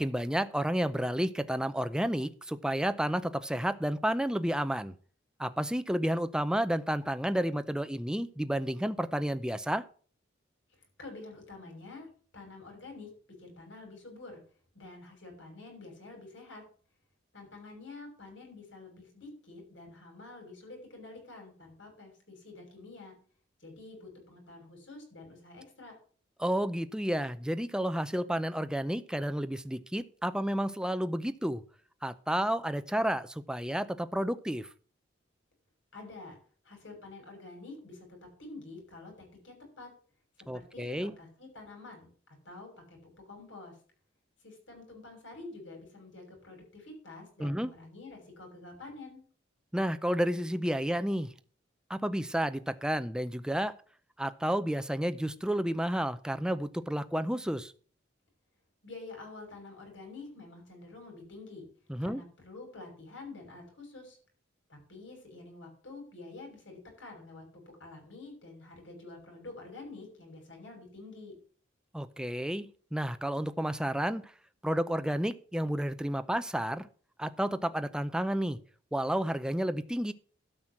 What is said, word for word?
Makin banyak orang yang beralih ke tanam organik supaya tanah tetap sehat dan panen lebih aman. Apa sih kelebihan utama dan tantangan dari metode ini dibandingkan pertanian biasa? Kelebihan utamanya, tanam organik bikin tanah lebih subur dan hasil panen biasanya lebih sehat. Tantangannya, panen bisa lebih sedikit dan hama lebih sulit dikendalikan tanpa pestisida kimia. Jadi butuh pengetahuan khusus dan usaha ekstra. Oh gitu ya, jadi kalau hasil panen organik kadang lebih sedikit, apa memang selalu begitu? Atau ada cara supaya tetap produktif? Ada, hasil panen organik bisa tetap tinggi kalau tekniknya tepat, seperti Oke. rotasi tanaman atau pakai pupuk kompos. Sistem tumpang sari juga bisa menjaga produktivitas dan Mhm. mengurangi resiko gagal panen. Nah, kalau dari sisi biaya nih, apa bisa ditekan dan juga atau biasanya justru lebih mahal karena butuh perlakuan khusus? Biaya awal tanam organik memang cenderung lebih tinggi karena Mhm. perlu pelatihan dan alat khusus. Tapi seiring waktu, biaya bisa ditekan lewat pupuk alami dan harga jual produk organik yang biasanya lebih tinggi. Oke. Nah, kalau untuk pemasaran, produk organik yang mudah diterima pasar atau tetap ada tantangan nih, walau harganya lebih tinggi?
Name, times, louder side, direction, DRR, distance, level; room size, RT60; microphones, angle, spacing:
voice 1, 0.0-4.9 5.4-9.8 26.4-31.6 32.0-34.7 40.5-41.1 47.4-47.7 49.7-51.3 51.9-53.7 54.2-57.7 61.9-62.2 71.9-74.3 74.6-76.9 77.2-78.6 78.9-80.1, equal, 5° right, 11 dB, 0.6 m, -31 dB
voice 2, 11.0-12.1 12.3-13.1 13.4-14.4 14.7-16.6 17.3-23.1 23.6-26.0 35.9-36.4 36.6-39.9 40.5-42.1 42.4-43.8 44.4-49.2 58.8-61.6 62.0-64.2 64.7-71.3, left 3 dB, 70° left, 2 dB, 6.3 m, -48 dB
12.5 x 6.2 x 7.4 m, 0.43 s
head